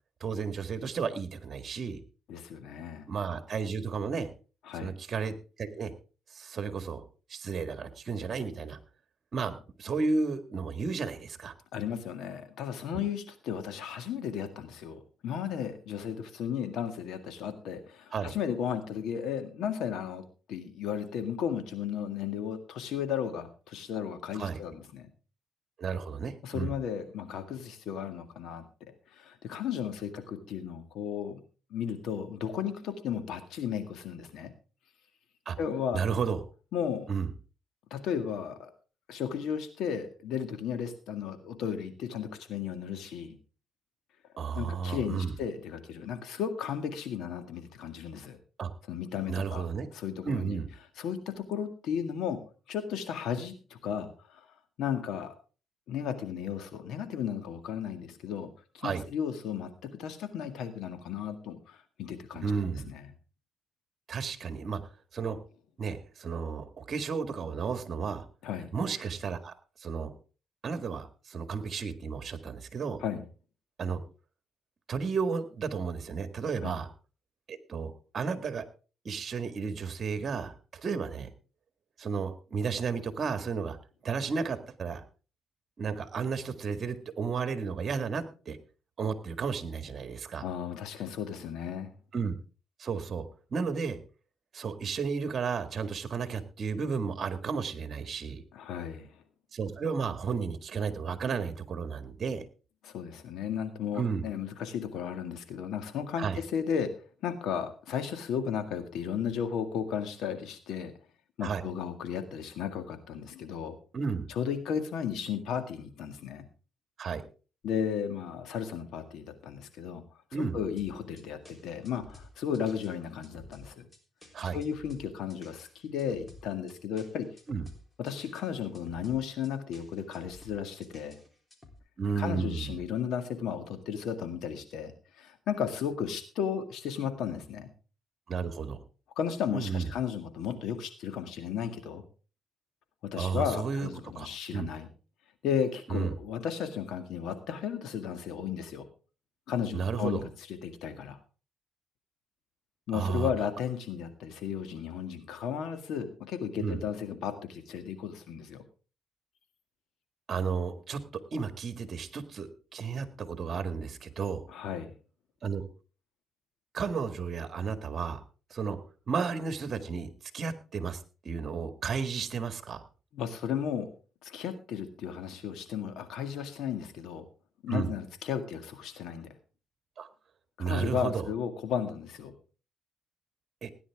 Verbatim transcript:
当然女性としては言いたくないし、ですよね。まあ、体重とかもね、そのはい。聞かれてね、それこそ失礼だから聞くんじゃないみたいな、まあ、そういうのも言うじゃないですか。ありますよね。ただそのいう人って私初めて出会ったんですよ。今まで女性と普通に男性で出会った人会って、はい。初めてご飯行った時、「え、何歳なの？」って言われて、向こうも自分の年齢を年上だろうが、年下だろうが開示してたはい。んですね。なるほどね。それまうん。で、まあ、隠す必要があるのかなって。で、彼女の性格っていうのをこう見ると、どこに行く時でもバッチリメイクをするんですね。要あ、なは、るほど。もうん。う、例えば、食事をして出る時にはレスあの、おトイレ行ってちゃんと口紅を塗るし、なんか綺ああ、麗にしうん。て出かける。なんかすごく完璧主義だなって見てて感じるんです。あ、その見た目とか、なるほどね。そういうところに。うんうん。そういったところっていうのも、ちょっとした恥とか、なんかネガティブな要素、ネガティブなのかわからないんですけど、気はい。にする要素を全く出したくないタイプなのかなと見てて感じたんですうん。ね。確かに、ま、その、ね、その、お化粧とかを直すのは、はい。もしかしたら、その、あなたはその完璧主義って今おっしゃったんですけど、はい。あの、取りようだと思うんですよね。例えはい。ば、えっと、あなたが一緒にいる女性が、例えばね、その身だしなみとか、そういうのがだらしなかったら、なんかあんな人連れてるって思われるのが嫌だなって思ってるかもしんないじゃないですか。ああ、確かにそうですよね。うん。そうそう。なので、そう、一緒にいるからちゃんとしとかなきゃっていう部分もあるかもしれないし、はい。そう、それはまあ本人に聞かないとわからないところなんで、そうですよね。なんともね、うん。難しいところあるんですけど、なんかその関係はい。性で、なんか最初すごく仲良くていろんな情報を交換したりして、ま、はい。動画を送り合ったりして仲良かったんですけど、うん。ちょうどいっかげつまえに一緒にパーティーに行ったんですね。はい。で、まあ、サルサのパーティーだったんですけど、すごうん。くいいホテルでやってて、まあ、すごいラグジュアリーな感じだったんです。そういうはい。雰囲気が彼女が好きで行ったんですけど、やっぱりうん。私、彼女のこと何も知らなくて横で彼氏面してて、うー彼女自身ん。がいろんな男性と、ま、踊ってる姿を見たりして、なんかすごく嫉妬してしまったんですね。なるほど。他の人はもしかしてうんうん。彼女のこともっとよく知ってるかもしれないけど、私ああ、そういうは彼女のことことか。うん。知らない。で、結構うん。私たちの関係に割って入ろうとする男性が多いんですよ。彼女をどうにか連なるほど。れて行きたいから。もうそれはラテああ、ン人であったり、西洋人、日本人関わらず、ま、結構イケてるうん。男性がバッと来て連れて行こうとするんですよ。あの、ちょっと今聞いてて一つ気になったことがあるんですけど、はい。あの、彼女やあなたは、その、周りの人たちに付き合ってますっていうのを開示してますか？ま、それも付き合ってるっていう話をしても、あ、開示はしてないんですけど、うん。なぜなら付き合うって約束してないんで。彼な女るほど。がそれを拒んだんですよ。え、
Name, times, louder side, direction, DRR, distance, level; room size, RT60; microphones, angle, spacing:
voice 1, 0.2-2.0 3.1-4.3 4.8-5.9 6.3-7.0 7.3-8.8 9.3-11.5 18.1-18.3 24.3-24.6 25.8-26.8 35.5-35.6 35.9-36.4 37.1-37.3 44.4-45.3 48.6-48.7 49.3-49.9 50.2-50.7 58.8-59.0 62.4-62.9 64.1-64.8 65.1-65.4 65.8-68.3 68.7-69.5 69.8-70.1 70.6-73.0 73.8-74.0 74.9-76.9 77.5-78.7 79.0-81.3 82.0-83.8 84.0-85.0 85.8-88.6 89.0-90.4 92.1-92.3 92.8-94.0 94.5-98.4 99.5-102.4 103.9-104.2 106.2-106.4 111.4-111.6 113.9-114.3 117.0-117.2 120.3-120.6 124.3-124.6 127.5-127.7 132.0-132.7 138.3-138.8 139.5-139.9 143.2-143.9 144.2-144.3 144.5-144.7 145.9-146.1 149.7-150.2 152.9-153.3 156.6-156.8 160.3-161.0 161.3-164.4 165.4-165.6 166.7-168.2 168.5-168.8 169.1-170.1 170.3-172.8 177.7-177.9 180.0-180.1 180.6-181.3 183.6-183.7, right 5 dB, 50° right, 9 dB, 1.8 m, -33 dB
voice 2, 2.3-3.1 4.7-4.9 11.7-25.1 26.4-28.6 29.1-31.4 31.7-34.5 35.6-36.0 36.7-37.1 37.9-38.7 39.1-43.4 44.5-48.4 48.9-49.7 49.9-50.6 51.0-52.4 52.7-54.5 54.8-55.3 55.9-63.1 68.4-68.7 73.0-73.2 76.6-76.7 90.4-91.9 98.5-99.1 102.8-106.9 107.2-110.9 111.4-113.8 114.3-116.5 117.6-120.0 120.4-123.8 124.4-127.3 128.0-131.2 132.1-134.9 135.2-137.7 139.2-142.0 143.0-144.9 145.4-148.9 149.5-151.2 152.9-158.6 164.5-164.9 173.1-173.9 174.2-177.3 177.6-179.3 180.6-182.3, left 8 dB, 80° left, 8 dB, 2.0 m, -34 dB
sound 1, 120.8-131.8, left 2 dB, 20° left, 3.5 m, -53 dB
17.0 x 10.0 x 3.6 m, 0.36 s
cardioid pair, 90°, 0 cm